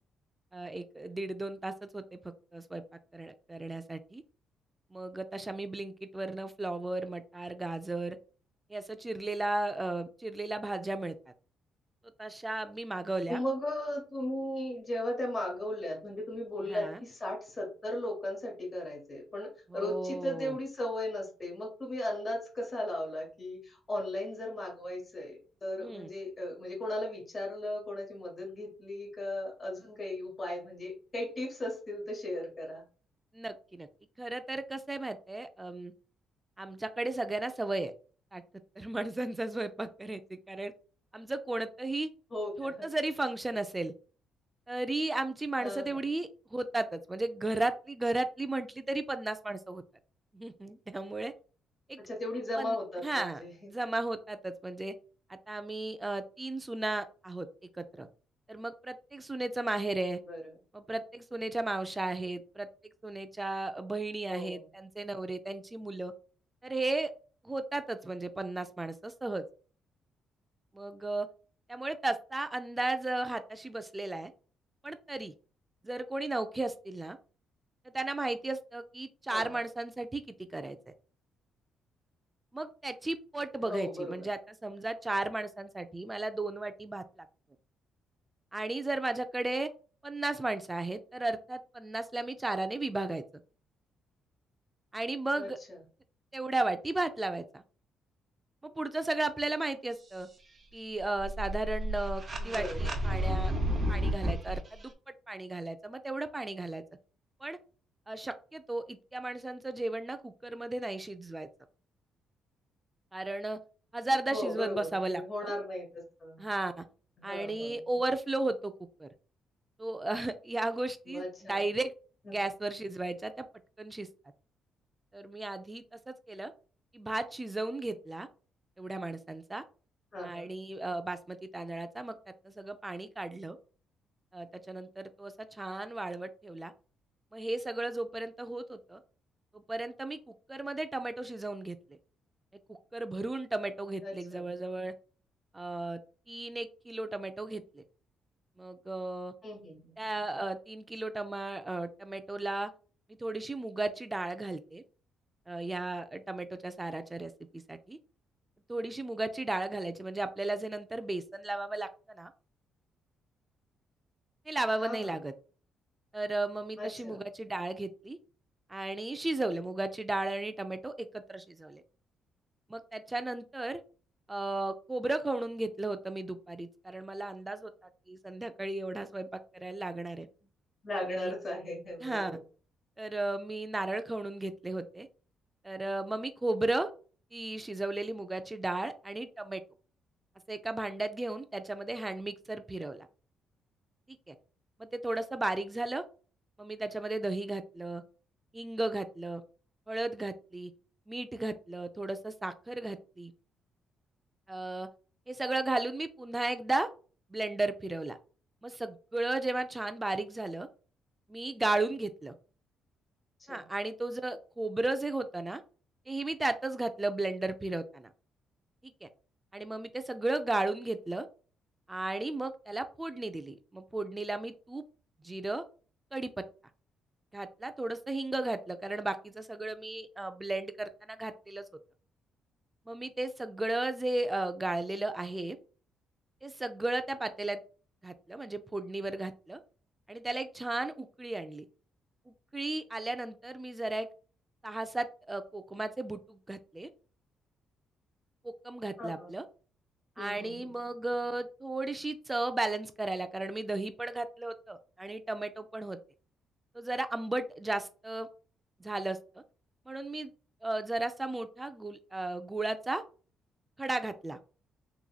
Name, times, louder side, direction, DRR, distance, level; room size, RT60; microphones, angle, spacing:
voice 1, 0.5-2.2 2.5-2.8 3.1-4.2 4.9-8.2 8.7-11.1 12.2-13.4 16.7-17.0 19.7-20.6 25.8-26.1 33.3-33.9 34.2-35.9 36.6-37.9 38.3-38.4 38.8-40.7 41.1-42.1 42.6-43.9 44.7-49.8 50.3-51.3 51.9-52.0 52.6-52.8 53.0-53.4 53.7-54.9 55.3-57.5 57.8-58.1 58.5-60.2 60.7-62.7 63.0-66.1 66.6-67.1 67.4-69.4 70.7-71.3 71.7-74.3 74.8-75.3 75.8-77.2 77.9-80.2 80.5-80.9 82.5-87.3 88.5-89.7 90.0-93.2 94.9-95.6 96.3-97.6 98.6-100.3 100.7-104.9 105.3-106.8 107.4-107.6 108.1-111.5 113.1-113.6 113.9-115.5 116.4-116.8 117.2-118.7 119.0-119.1 119.8-121.9 122.3-123.5 123.8-124.1 125.1-126.5 126.9-128.3 128.8-129.6 130.2-132.2 132.4-133.6 134.3-136.7 137.3-139.0 139.5-141.8 142.7-144.9 145.5-146.0 146.3-147.8 148.6-149.3 150.0-152.7 153.1-154.8 155.5-158.0 158.7-162.3 164.5-165.3 166.1-168.2 168.7-171.8 172.7-173.8 174.3-177.7 178.1-179.3 179.5-180.3 181.1-181.3 182.0-182.4 183.0-185.1 185.6-186.9 187.3-189.6 190.5-193.1 194.3-194.4 194.8-196.0 196.6-198.0 198.5-199.4 199.9-200.7 201.1-203.3 204.5-204.9 205.3-206.9 207.3-208.2 208.6-210.7 211.3-212.3 213.5-215.6 216.1-218.1 219.0-219.1 219.5-221.3 221.9-224.8 225.2-225.6 226.1-226.4 227.3-231.6 232.9-235.6 236.4-237.6 238.0-239.6 240.1-241.6 242.3-244.1 244.6-246.9 248.4-249.4 250.2-256.0 256.7-258.3 258.8-259.4 259.9-260.3 260.6-263.0 263.8-264.4, right 2 dB, 15° right, 10 dB, 0.5 m, -35 dB
voice 2, 13.3-32.8 42.3-42.9 45.6-46.0 52.1-53.7 60.3-60.4 64.3-64.7 79.3-79.6 83.6-84.3 95.4-95.5 102.4-102.9 114.3-116.4 117.2-117.8 121.1-121.6 122.3-122.5 130.1-130.5 144.0-144.5 149.4-149.9 164.8-165.1 166.8-167.2 180.8-182.4 213.5-213.7 249.0-249.4 250.2-250.7, left 1 dB, 30° left, 0 dB, 1.3 m, -37 dB
sound 1, 101.0-104.6, equal, 40° right, 0.8 m, -31 dB
3.8 x 3.0 x 2.3 m, 0.38 s
cardioid pair, 90°, 0 cm